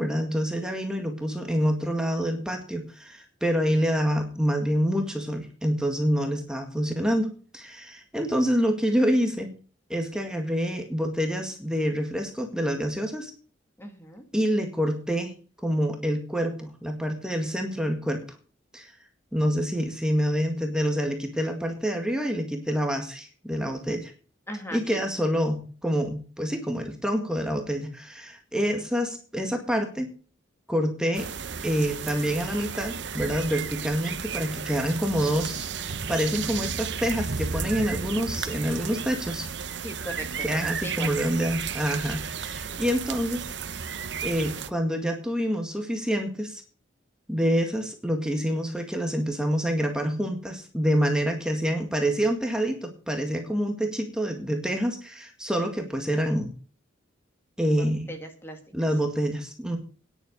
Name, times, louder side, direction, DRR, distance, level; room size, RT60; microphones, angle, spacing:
voice 1, 0.0-7.3 7.5-9.5 9.9-13.3 14.3-15.3 15.6-18.2 18.7-18.9 19.3-24.1 24.7-30.1 30.7-31.3 31.6-39.4 40.4-43.5 44.2-46.6 47.3-56.5 57.6-58.1 58.7-59.8, equal, 5° right, 4 dB, 1.9 m, -27 dB
voice 2, 13.8-14.3 24.5-25.0 39.8-41.1 58.1-58.6, equal, 10° left, 5 dB, 1.9 m, -38 dB
sound 1, 31.1-44.7, right 6 dB, 60° right, 0.9 m, -33 dB
10.5 x 8.9 x 6.7 m, 0.38 s
head